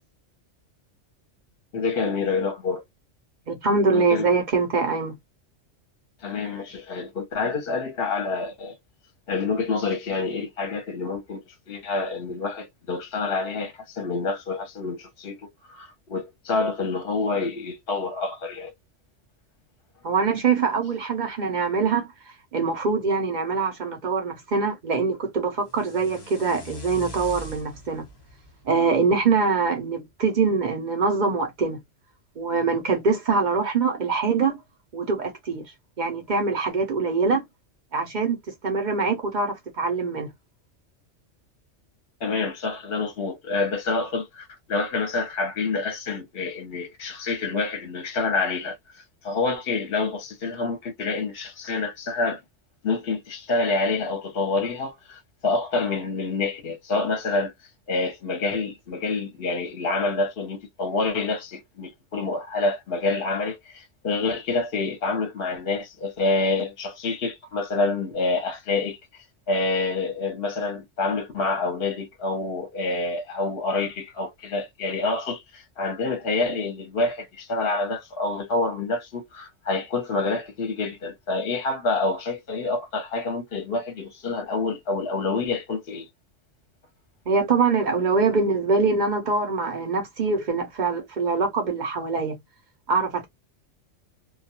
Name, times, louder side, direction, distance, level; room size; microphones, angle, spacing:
voice 1, 1.7-2.8 3.9-4.3 6.2-8.8 9.3-11.4 11.7-18.7 42.2-52.4 52.8-57.5 57.9-86.1, left 3 dB, 55° left, 0.8 m, -27 dB
voice 2, 3.5-5.1 20.0-22.1 22.5-28.0 28.6-31.8 32.4-34.6 34.9-35.6 36.0-37.4 37.9-38.4 38.6-40.3 87.3-92.3 92.9-93.3, right 4 dB, 50° right, 0.6 m, -23 dB
sound 1, 25.7-29.8, left 1 dB, 25° left, 0.6 m, -42 dB
2.3 x 2.2 x 2.8 m
omnidirectional pair, 1.3 m